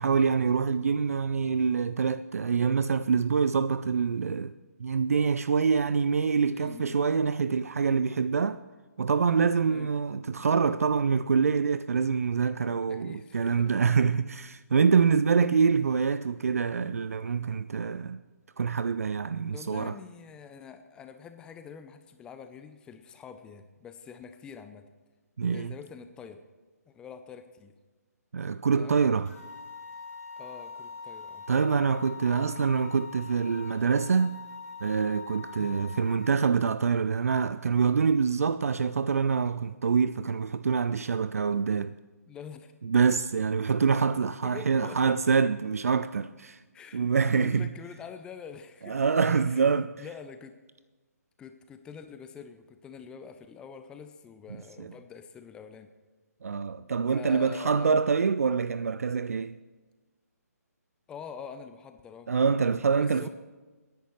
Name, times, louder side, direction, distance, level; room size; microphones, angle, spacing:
voice 1, 0.0-4.5 4.8-8.6 9.0-18.2 18.6-19.9 25.4-25.7 28.3-29.3 31.5-34.4 34.8-41.9 42.8-46.6 46.9-47.7 48.8-50.1 54.5-54.9 56.4-59.6 62.3-63.3, right 5 dB, 60° right, 0.4 m, -25 dB
voice 2, 6.5-7.0 9.7-9.9 12.9-13.7 14.1-14.3 19.5-24.8 25.5-26.4 26.9-27.7 28.8-29.0 30.4-31.5 32.3-32.7 35.6-35.9 42.3-42.7 44.4-45.2 46.7-49.2 49.5-50.6 51.4-55.9 57.1-58.0 61.1-62.3 63.0-63.3, left 7 dB, 10° left, 0.5 m, -45 dB
sound 1, 29.2-36.4, left 4 dB, 65° left, 3.1 m, -43 dB
26.0 x 10.5 x 3.1 m
figure-of-eight pair, 135°, 9 cm